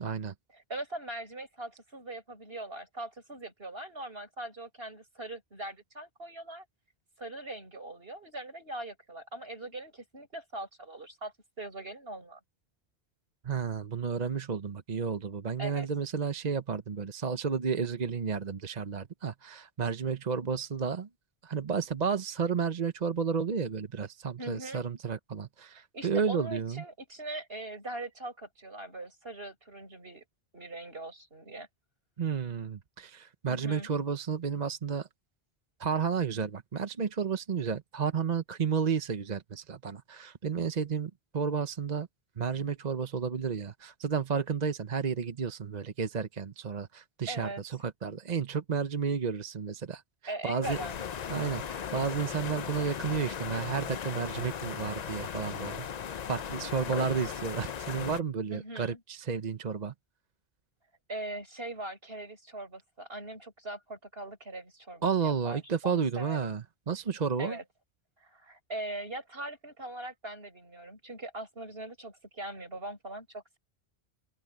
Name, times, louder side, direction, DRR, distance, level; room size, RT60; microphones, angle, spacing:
voice 1, 0.0-0.3 13.4-21.1 21.4-26.8 32.2-35.1 35.8-42.1 42.4-50.8 51.3-59.9 65.0-67.6, right 6 dB, 45° right, 0.9 m, -32 dB
voice 2, 0.5-6.7 7.2-12.4 15.6-15.9 24.4-24.9 25.9-30.2 30.5-31.7 33.5-33.9 47.3-47.6 50.3-51.0 51.3-51.5 56.8-57.0 58.5-59.0 61.1-66.6 67.4-67.6 68.2-73.6, right 2 dB, 70° right, 7.9 m, -41 dB
sound 1, 50.6-58.2, left 8 dB, 50° left, 0.6 m, -37 dB
open air
omnidirectional pair, 1.0 m